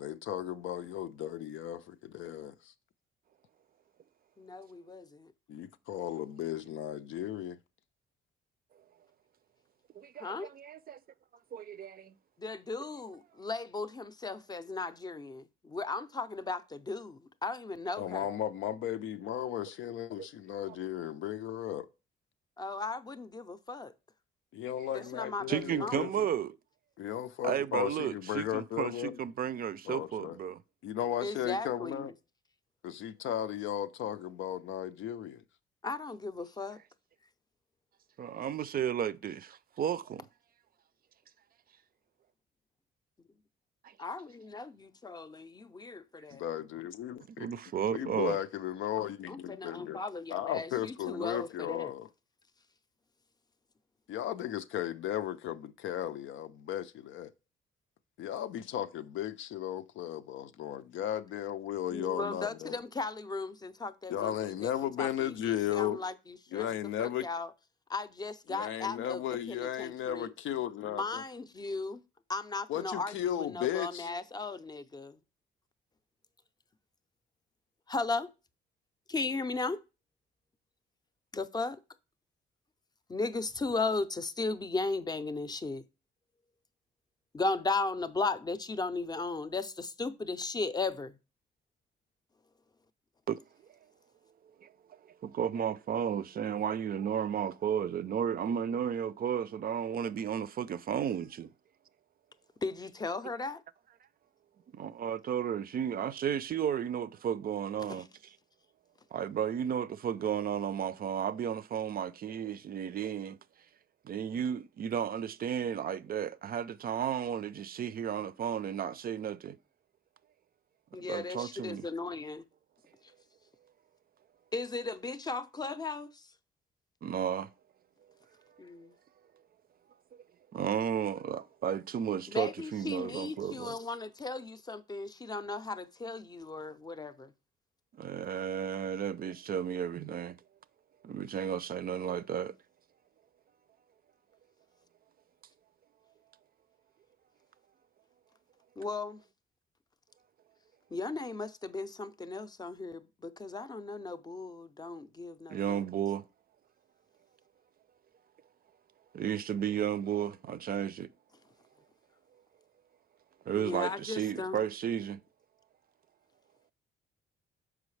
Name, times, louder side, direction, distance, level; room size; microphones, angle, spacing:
voice 1, 0.0-2.7 5.5-7.6 18.0-21.9 24.5-26.3 27.0-29.2 29.9-30.4 30.8-32.1 32.8-35.4 46.3-47.5 47.9-50.0 50.3-52.1 54.1-57.3 58.2-62.7 64.1-66.0 66.5-67.3 68.5-71.2 72.7-74.1, left 11 dB, 75° left, 0.5 m, -35 dB
voice 2, 4.4-5.3 10.2-10.5 12.4-18.3 22.6-23.9 24.9-26.1 31.2-32.1 35.8-36.8 44.0-46.4 49.3-51.9 61.9-64.3 64.6-64.7 65.0-66.7 67.0-67.5 67.9-69.2 69.5-70.3 70.8-72.0 72.3-75.2 77.9-78.3 79.1-79.8 81.3-81.8 83.1-85.8 87.3-91.2 102.6-103.6 107.9-108.1 120.9-122.4 123.0-123.1 124.5-126.3 128.6-128.9 132.3-137.3 148.8-149.2 150.9-155.8 163.5-164.6, left 3 dB, 20° left, 0.6 m, -36 dB
voice 3, 10.0-11.0 11.5-12.1 20.2-20.3 20.7-20.8 25.5-26.5 27.4-30.6 38.2-40.2 43.8-43.9 47.4-48.4 93.3-93.4 94.6-94.7 95.2-101.5 104.7-108.1 109.1-113.4 114.0-119.6 121.1-121.8 127.0-127.5 130.5-133.8 137.9-140.4 141.0-142.5 155.5-156.2 159.1-161.1 163.5-165.2, right 9 dB, 50° right, 0.4 m, -33 dB
6.1 x 4.8 x 3.2 m
cardioid pair, 90°, 20 cm